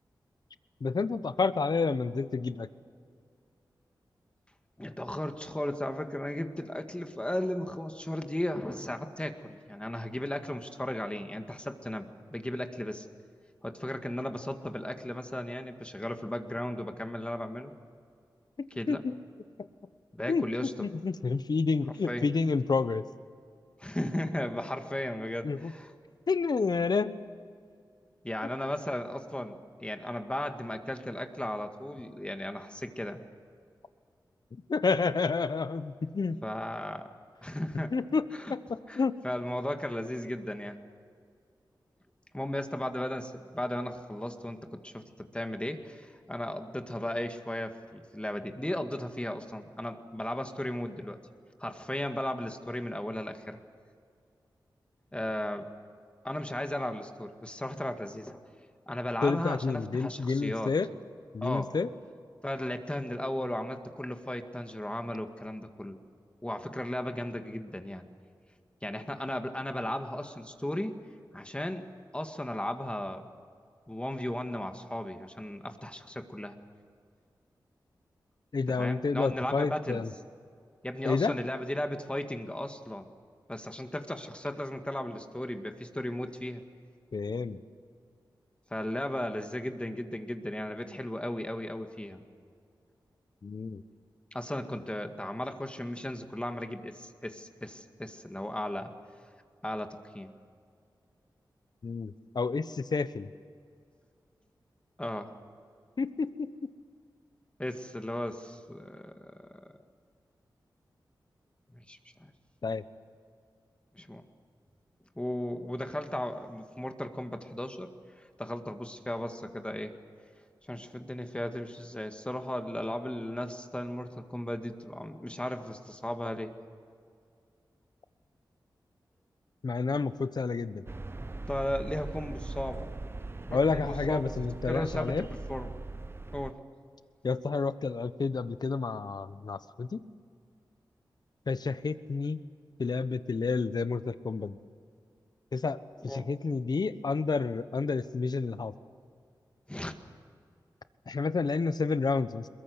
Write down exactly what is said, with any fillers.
بس انت اتأخرت عليا لما نزلت تجيب اكل. ما اتأخرتش خالص على فكرة، أنا جبت الأكل في أقل من خمستاشر دقيقة، بس قعدت آكل. يعني أنا هجيب الأكل ومش هتفرج عليه، يعني أنت حسبت أنا بجيب الأكل بس. هو تفكرك إن أنا بسطب الأكل مثلا، يعني بشغله في الباك جراوند وبكمل اللي أنا بعمله؟ أكيد لأ. باكل يا اسطى. feeding حرفيا. feeding in progress. حرفيا بجد. يعني أنا مثلا أصلا، يعني أنا بعد ما أكلت الأكل على طول، يعني أنا حسيت كده. ف فالموضوع كان لذيذ جدا يعني. المهم يا اسطى، بعد ما انا بعد ما انا خلصت وانت كنت شفت انت بتعمل ايه، انا قضيتها بقى ايه شويه في اللعبه دي. دي قضيتها فيها اصلا، انا بلعبها ستوري مود دلوقتي. حرفيا بلعب الستوري من اولها لاخرها. آه انا مش عايز العب الستوري، بس الصراحه طلعت لذيذه. انا الستوري بلعبها بتاعت عشان مين؟ افتح ديمون الشخصيات. سلاير؟ ديمون اه. سلاير؟ فلعبتها من الاول وعملت كل فايت تانجر وعمله والكلام ده كله. وعلى فكره اللعبه جامده جدا يعني. يعني احنا انا انا بلعبها اصلا ستوري عشان اصلا العبها واحد في واحد مع اصحابي عشان افتح الشخصيات كلها. ايه انت ده؟ فاهم؟ وانت تقدر نقعد نلعبها تفايت؟ باتلز. يا ابني ايه اصلا ده؟ اللعبه دي لعبه فايتنج اصلا، بس عشان تفتح الشخصيات لازم تلعب الستوري، بيبقى في ستوري مود فيها. فاهم. فاللعبه لذيذه جدا جدا جدا يعني، انا بقيت حلو قوي قوي قوي فيها. مم. اصلا كنت عمال اخش الميشنز كلها، عمال اجيب اس اس اس اس اللي هو اعلى اعلى تقييم. مم. او اس سافل. اه. اس اللي هو س... آه، مش مش عارف. طيب. مش مهم. و... ودخلت ع- في مورتال كومبات حداشر. دخلت ابص فيها بصه كده ايه، عشان اشوف الدنيا فيها تمشي ازاي. الصراحه الالعاب اللي نفس ستايل مورتال كومبات دي بتبقى مش عارف استصعبها ليه. مع انها المفروض سهله جدا. طيب ليها كومبو صعبه. اقول لك على كومبو حاجه بس صعبه ما غير تتريقش ثابت عليا. البرفورم. قول. يا اسطى رحت الاركيد قبل كده مع مع صاحبتي، فشختني في لعبه اللي هي اللي زي مورتال كومبات. تسع قول. فشختني دي اندر اندر استيميشن اللي حاصل. احنا مثلا لعبنا سبع راوندز.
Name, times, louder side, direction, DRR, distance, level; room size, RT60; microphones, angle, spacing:
voice 1, 0.8-2.7 18.6-19.2 20.3-23.1 25.4-25.7 26.3-27.2 34.5-36.4 37.9-39.2 59.2-60.9 61.3-61.9 78.5-80.1 81.0-81.3 87.1-87.6 93.4-93.8 101.8-103.3 106.0-106.7 112.6-112.8 129.6-130.8 133.5-135.3 137.2-140.0 141.5-142.4 142.8-144.6 145.5-145.8 146.0-148.7 151.1-152.5, left 4 dB, 60° left, 14 dB, 1.0 m, -30 dB
voice 2, 4.8-13.1 13.6-17.7 18.8-19.0 20.1-20.9 22.1-22.3 23.8-25.9 28.2-33.2 36.4-37.1 37.4-37.9 38.3-38.5 38.9-40.8 42.3-51.2 51.6-53.6 55.1-55.7 56.2-58.4 58.9-60.7 61.4-61.7 62.4-66.0 66.4-68.0 68.8-70.9 71.3-71.9 72.1-73.2 73.9-76.5 78.7-80.0 80.8-83.1 83.5-86.6 88.7-92.2 94.3-98.9 99.6-100.3 105.0-105.3 107.6-109.3 111.7-112.3 113.9-114.2 115.2-117.9 118.4-119.9 120.7-126.5 131.5-132.9 133.4-134.3 134.7-135.8 136.3-136.6 146.0-146.3 149.7-150.0, left 1 dB, 15° left, 6 dB, 2.0 m, -35 dB
Marseille (distant), 130.9-136.5, right 2 dB, 30° right, 0.8 m, -40 dB
23.0 x 21.5 x 8.0 m, 2.2 s
cardioid pair, 50°, 8 cm